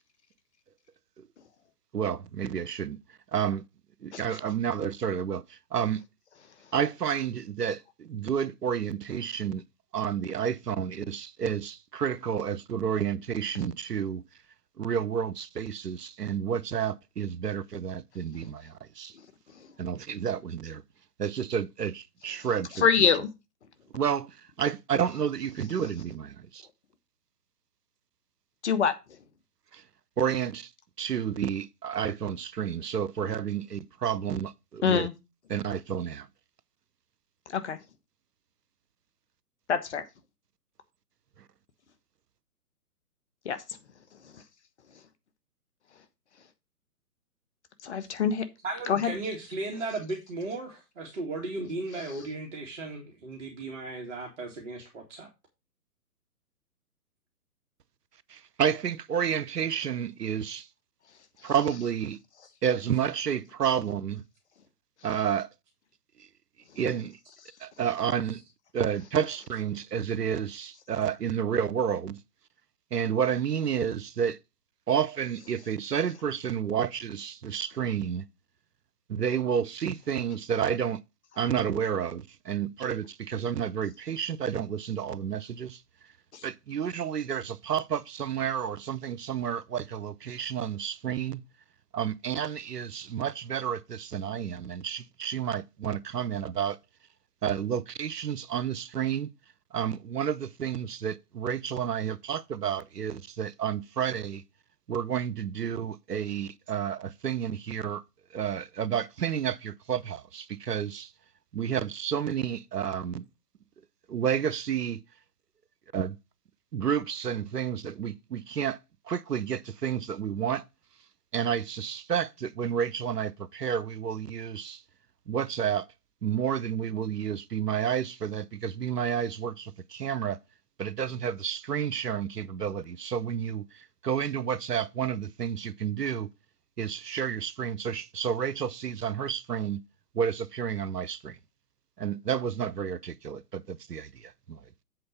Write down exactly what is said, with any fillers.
well, maybe I shouldn't. Um, I, I'm, now that I've started, I will. Um, I find that good orientation on the iPhone is as critical as good orientation to real world spaces, and WhatsApp is better for that than Be My Eyes. And I'll leave that one there. That's just a, a shred for, for you. Well, I, I don't know that you can do it in Be My Eyes. Do what? Orient to the iPhone screen. So if we're having a problem mm. with an iPhone app. Okay. That's fair. Yes. So I've turned it. Alan, go ahead. Can you explain that a bit more as to what do you mean by orientation in the Be My Eyes app as against WhatsApp? I think orientation is probably as much a problem uh, in uh, on uh, touchscreens as it is uh, in the real world. And what I mean is that often if a sighted person watches the screen, they will see things that I don't, I'm not aware of. And part of it's because I'm not very patient. I don't listen to all the messages. But usually there's a pop-up somewhere or something somewhere like a location on the screen. Um, Anne is much better at this than I am, and she, she might want to comment about uh, locations on the screen. Um, one of the things that Rachel and I have talked about is that on Friday, we're going to do a, uh, a thing in here uh, about cleaning up your Clubhouse, because we have so many um, legacy uh, groups and things that we, we can't quickly get to things that we want. And I suspect that when Rachel and I prepare, we will use WhatsApp more than we will use Be My Eyes for that, because Be My Eyes works with a camera, but it doesn't have the screen sharing capability. So when you go into WhatsApp, one of the things you can do is share your screen. So, so Rachel sees on her screen what is appearing on my screen. And that was not very articulate, but that's the idea.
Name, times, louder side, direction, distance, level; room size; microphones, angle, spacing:
voice 1, 1.9-3.0 3.3-3.6 4.0-6.0 6.7-9.6 9.9-14.2 14.8-19.1 19.8-20.8 21.2-23.1 23.9-24.3 24.6-26.7 29.7-29.8 30.2-30.7 31.0-35.1 35.5-36.3 58.3-60.7 61.4-62.2 62.6-64.2 65.0-65.5 66.8-67.2 67.6-68.4 68.7-72.2 72.9-74.4 74.9-78.3 79.1-81.0 81.4-85.8 86.4-91.4 91.9-96.8 97.4-99.3 99.7-104.4 104.9-108.0 108.3-111.1 111.5-113.2 114.1-115.0 115.9-116.2 116.7-118.8 119.1-120.6 121.3-124.8 125.3-125.9 126.2-130.4 130.8-136.3 136.8-139.8 140.1-141.4 142.0-144.6, right 8 dB, 85° right, 0.7 m, -30 dB
voice 2, 22.8-23.3 28.6-28.9 34.8-35.1 37.5-37.8 39.7-40.1 43.4-43.6 44.2-44.4 47.8-48.4 48.9-49.1 86.3-86.4, left 7 dB, 45° left, 1.2 m, -25 dB
voice 3, 48.6-55.3, right 2 dB, 50° right, 2.3 m, -36 dB
7.8 x 4.3 x 6.7 m
figure-of-eight pair, 135°, 46 cm